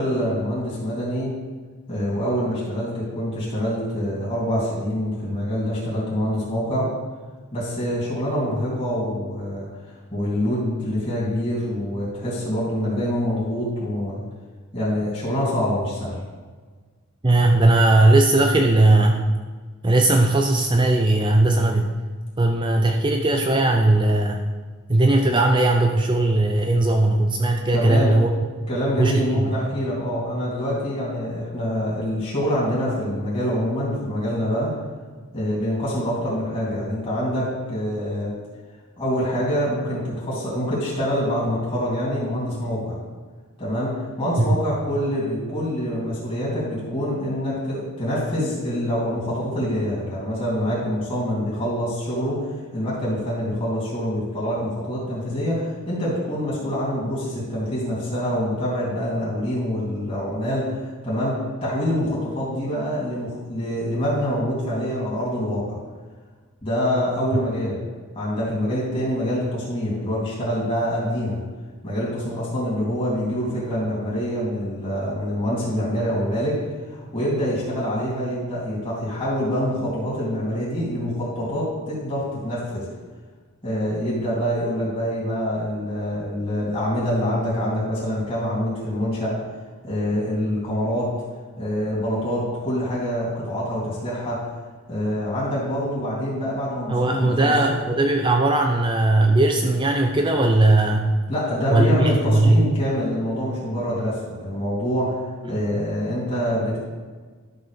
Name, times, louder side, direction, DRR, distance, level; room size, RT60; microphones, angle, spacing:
voice 1, 0.0-1.3 1.9-6.9 7.5-9.7 10.1-14.2 14.7-16.2 27.7-28.1 28.7-34.7 35.3-38.3 39.0-43.0 43.6-52.4 52.7-65.8 66.6-67.8 68.1-71.4 71.8-76.6 76.9-82.9 83.6-89.5 89.8-91.2 91.6-94.5 94.9-97.7 101.3-105.2 105.5-106.8, equal, 25° left, -7 dB, 3.1 m, -25 dB
voice 2, 17.2-19.2 19.8-21.9 22.4-24.4 24.9-28.3 29.0-29.5 44.4-44.6 96.9-101.1 101.7-102.7 105.4-105.6, right 2 dB, 20° right, 3 dB, 0.6 m, -18 dB
12.0 x 4.2 x 6.7 m, 1.5 s
head